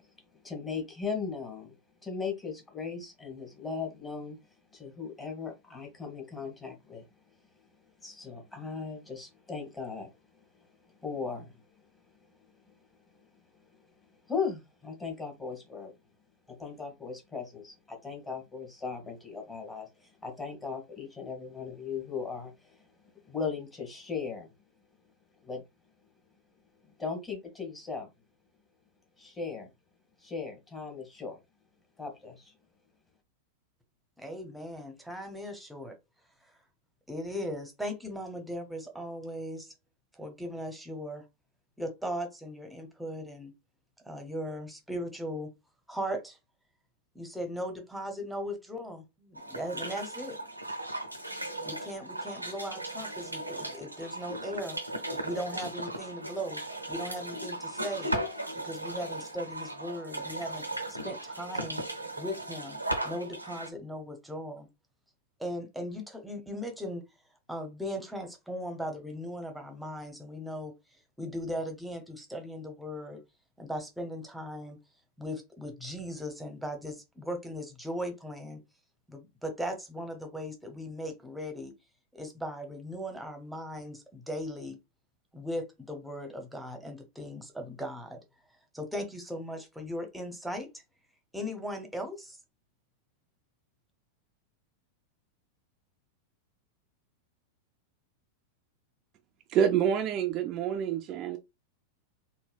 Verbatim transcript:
to make him known, to make his grace and his love known to whoever I come in contact with. So I just thank God for, whew, I thank God for his word. I thank God for his presence. I thank God for his sovereignty of our lives. I thank God for each and every one of you who are willing to share. But don't keep it to yourself. Share. Share. Time is short. God bless you. Amen. Time is short. It is. Thank you, Mama Deborah, as always, for giving us your your thoughts and your input and uh, your spiritual heart. You said no deposit, no withdrawal. That, and that's it. We can't we can't blow our trumpets if, if, if there's no air. If we don't have anything to blow. We don't have anything to say because we haven't studied his word. We haven't spent time with him. No deposit, no withdrawal. And and you t- you, you mentioned uh, being transformed by the renewing of our minds. And we know we do that again through studying the word and by spending time with with Jesus and by just working this joy plan. But, but that's one of the ways that we make ready is by renewing our minds daily with the word of God and the things of God. So thank you so much for your insight. Anyone else? Good morning. Good morning, Jan.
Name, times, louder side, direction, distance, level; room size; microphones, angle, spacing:
voice 1, 0.4-1.8 2.0-4.4 4.7-7.0 8.0-10.1 11.0-11.5 14.3-15.9 16.5-22.8 23.3-24.5 25.4-25.6 27.0-28.1 29.2-29.7 30.2-31.4 32.0-32.5, left 5 dB, 15° left, 1.2 m, -37 dB
voice 2, 34.2-36.0 37.1-39.7 40.1-41.2 41.8-43.5 44.0-45.5 45.9-46.4 47.1-50.4 51.6-54.8 55.2-56.6 56.9-58.1 58.5-61.8 62.2-62.8 63.0-64.7 65.4-67.0 67.5-70.7 71.2-73.2 73.6-74.8 75.2-78.6 79.1-81.7 82.1-84.8 85.3-88.2 88.7-90.8 91.3-92.4, equal, ahead, 0.8 m, -38 dB
sound 1, 49.4-63.7, right 1 dB, 90° right, 0.6 m, -37 dB
voice 3, 99.5-101.4, right 8 dB, 35° right, 0.4 m, -27 dB
3.9 x 2.2 x 2.3 m
figure-of-eight pair, 90°, 0 cm